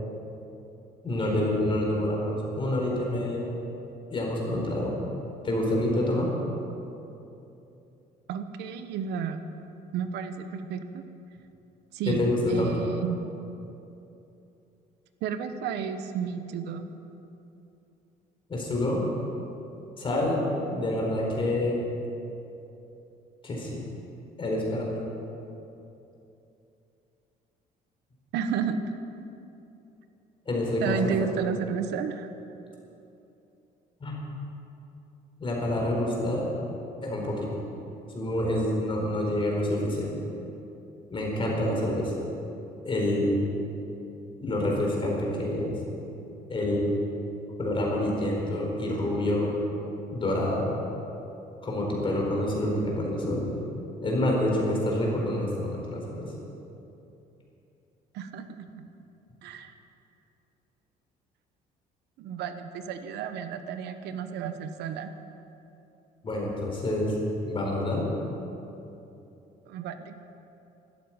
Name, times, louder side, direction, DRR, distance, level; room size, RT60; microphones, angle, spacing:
voice 1, 1.0-3.5 4.1-4.9 5.4-6.3 12.1-12.7 18.5-19.1 20.0-21.8 23.4-23.8 24.4-25.0 30.5-31.0 34.0-34.2 35.4-36.5 37.0-37.5 38.1-40.1 41.1-42.1 42.8-43.4 44.4-45.7 46.5-46.9 47.6-49.5 50.1-50.7 51.6-53.5 54.0-56.3 66.2-67.2 67.4-68.0, left 1 dB, 30° left, -2 dB, 4.5 m, -27 dB
voice 2, 8.3-9.4 9.9-11.0 11.9-12.2 12.5-13.2 15.2-16.8 20.7-20.9 28.3-28.8 30.8-32.3 58.1-58.8 59.4-59.7 62.2-65.1 69.7-70.1, right 7 dB, 85° right, 9 dB, 1.1 m, -32 dB
13.0 x 12.0 x 9.0 m, 2.9 s
cardioid pair, 110°, 17 cm